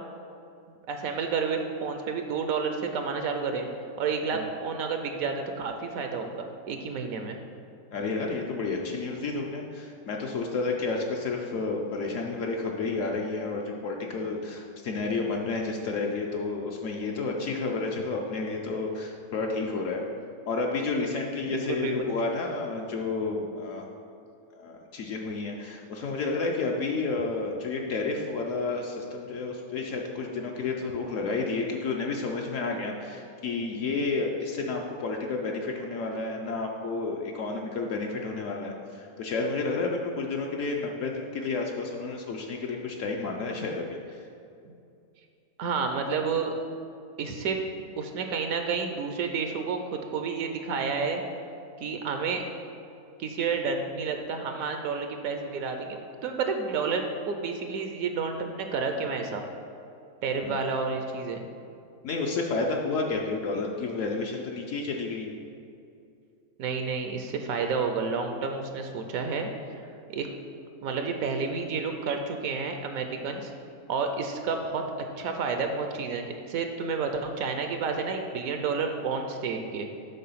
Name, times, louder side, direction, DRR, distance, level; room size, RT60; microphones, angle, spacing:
voice 1, 0.9-3.7 4.0-7.4 21.5-22.1 45.6-46.5 47.2-47.6 48.0-51.2 51.8-52.4 53.2-59.4 60.2-61.4 66.6-69.5 69.8-70.3 70.8-73.5 73.9-74.8 75.2-79.9, right 5 dB, 75° right, 5 dB, 1.0 m, -30 dB
voice 2, 7.9-20.0 20.5-23.9 24.5-44.2 60.5-60.6 62.0-65.4, left 3 dB, 65° left, 1 dB, 0.9 m, -31 dB
7.5 x 3.7 x 5.6 m, 2.5 s
omnidirectional pair, 1.5 m